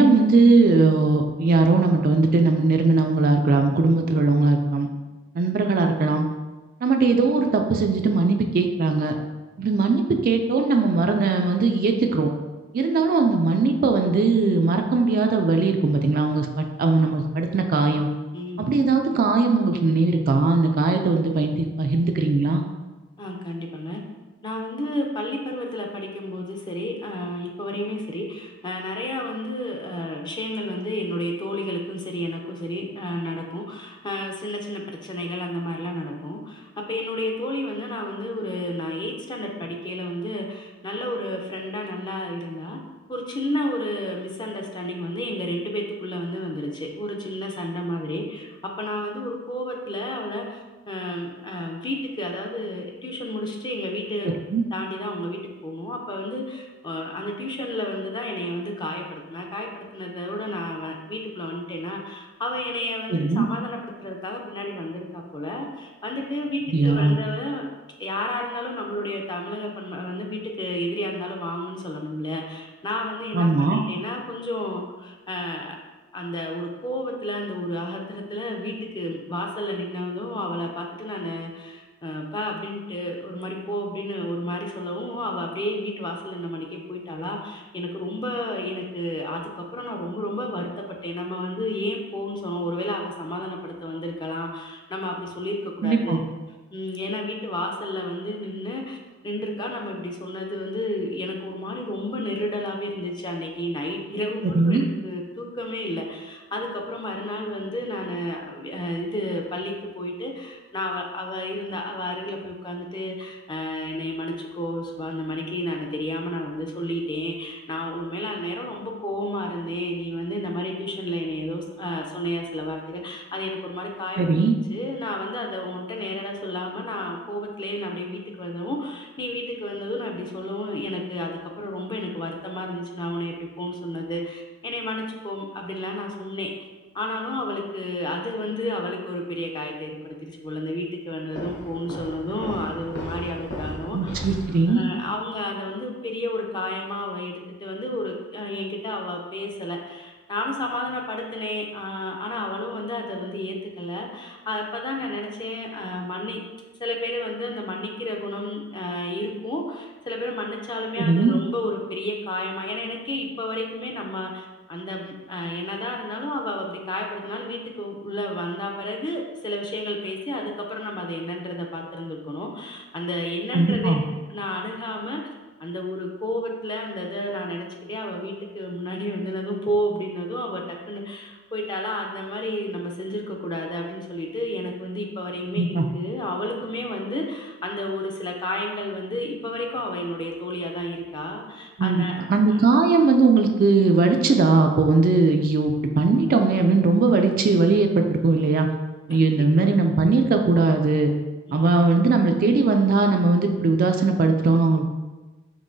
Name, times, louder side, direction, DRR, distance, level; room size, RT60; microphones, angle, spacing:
voice 1, 0.0-4.9 5.4-6.3 6.8-9.2 9.6-12.3 12.7-18.1 18.6-22.6 54.5-54.6 63.1-63.4 66.7-67.2 73.3-73.8 95.8-96.2 104.5-104.9 124.2-124.5 143.9-144.8 161.0-161.4 173.5-174.0 185.6-185.9 191.8-192.0 192.3-198.7 199.1-201.1 201.5-204.8, right 3 dB, 45° right, 5 dB, 0.3 m, -19 dB
voice 2, 18.3-18.7 23.2-24.0 24.4-42.8 43.1-50.6 50.9-54.3 54.7-67.6 68.0-75.8 76.1-96.3 96.7-99.0 99.2-124.2 124.7-136.5 136.9-144.4 144.7-156.4 156.8-175.2 175.6-192.2 192.5-192.6 193.5-193.6 199.1-199.4 201.5-201.7, left 1 dB, 25° left, 1 dB, 0.5 m, -31 dB
sound 1, 141.3-145.0, equal, 65° left, 0.8 m, -35 dB
5.3 x 3.0 x 2.6 m, 1.2 s
head